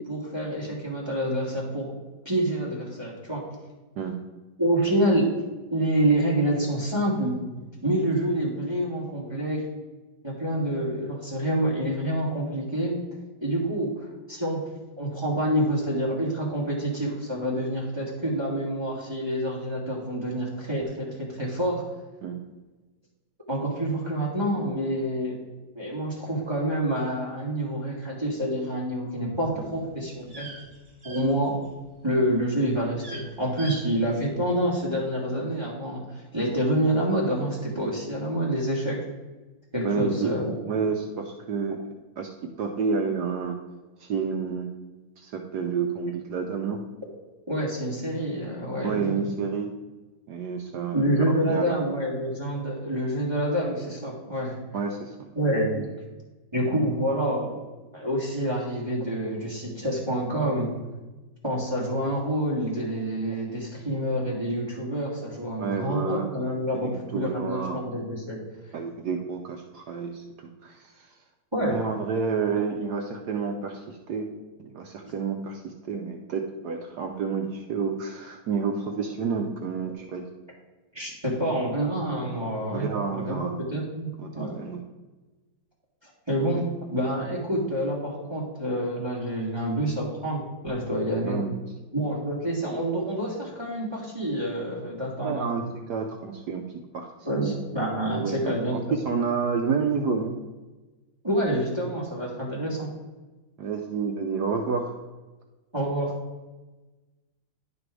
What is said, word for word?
Pour faire échec et mat à l'adversaire, pour piéger l'adversaire, tu vois? Au final, les les règles, elles sont simples, mais le jeu, il est vraiment complexe. Il y a plein de genre, c'est vraiment il est vraiment compliqué et du coup, si on on prend pas un niveau, c'est-à-dire ultra compétitif, où ça va devenir peut-être que de la mémoire, si les ordinateurs vont devenir très, très, très, très forts, Mmh. encore plus forts que maintenant, mais mais moi, je trouve quand même à un niveau récréatif, c'est-à-dire à un niveau qui n'est pas professionnel, pour moi, le le jeu, il va rester. En plus, il a fait tendance ces dernières années. Avant, il a été remis à la mode. Avant, c'était pas aussi à la mode, les échecs. C'est quelque Ouais, chose, c'est heu ouais, c'est parce que à ce qui paraît, il y a eu un film qui s'appelle Le Gambit de la Dame, non? ouais, c'est une série, heu, ouais, Ouais, il y a une le série et ça le jeu l'a de remis la à la dame, mode. ouais, légende le jeu de la dame, c'est ça, ouais. Ouais, c'est ça. Ouais, du coup, voilà, heu, aussi l'arrivée de du site chess point com, je pense ça joue un rôle, des des streamers et des youtubeurs, ça joue un Ouais, grand rôle voilà, quand même, la il y a des popularisation tournois des essais. avec des gros cash prize et tout. Ouais, Ouais, en vrai, heu, il va certainement persister. Il va certainement persister, mais peut-être qu'il va être un peu modifié au au niveau professionnel, comme tu l'as dit. je sais pas, on verra, hein, On moi, oui, verra, on on verra verra peut-être, comment ouais. devenir. Mais bon, ben, écoute, heu, là, par contre, heu, là, j'ai j'ai un bus à prendre. Là, je dois y Ouais, aller. vas-y. Bon, je dois te laisser. On doit on doit se faire quand même une partie, heu, d'un temps Ouais, à un autre. de ces quatre, on se fait une petite partie. Vas-y. Ben, un de ces Ouais. quatre, bien En sûr. plus, on a le même niveau, non? Ouais, justement, ça va être intéressant. Vas-y, vas-y, au revoir. Au revoir.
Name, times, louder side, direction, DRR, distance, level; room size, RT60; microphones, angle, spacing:
voice 1, 0.1-1.9 2.3-3.4 4.6-5.3 5.7-7.4 7.8-9.6 10.2-13.0 13.4-14.6 15.0-21.8 23.5-25.4 25.7-30.6 31.0-31.6 32.0-39.0 39.7-40.6 47.5-49.2 50.9-54.6 55.4-55.8 56.5-57.6 57.9-60.7 61.4-68.4 71.5-71.8 75.0-75.1 80.9-84.6 86.0-91.4 91.9-95.5 97.2-99.0 101.2-102.9 105.7-106.1, right 1 dB, 15° right, -5 dB, 1.7 m, -27 dB
sound 1, 29.5-32.5 32.9-33.2 33.6-33.8 34.1-34.2, right 1 dB, 30° right, 2.2 m, -42 dB
voice 2, 39.8-40.3 40.7-41.8 42.2-42.3 42.6-43.6 44.0-44.7 45.2-46.8 48.8-49.7 50.3-51.8 54.7-55.1 65.6-66.3 66.7-67.8 68.7-71.1 71.6-74.3 74.6-80.2 82.7-83.5 84.2-84.8 91.3-91.5 95.2-95.6 95.9-96.6 96.9-97.1 97.4-97.6 98.2-100.4 103.6-104.9, right 5 dB, 65° right, 3 dB, 1.2 m, -29 dB
10.5 x 5.0 x 4.7 m, 1.2 s
omnidirectional pair, 2.1 m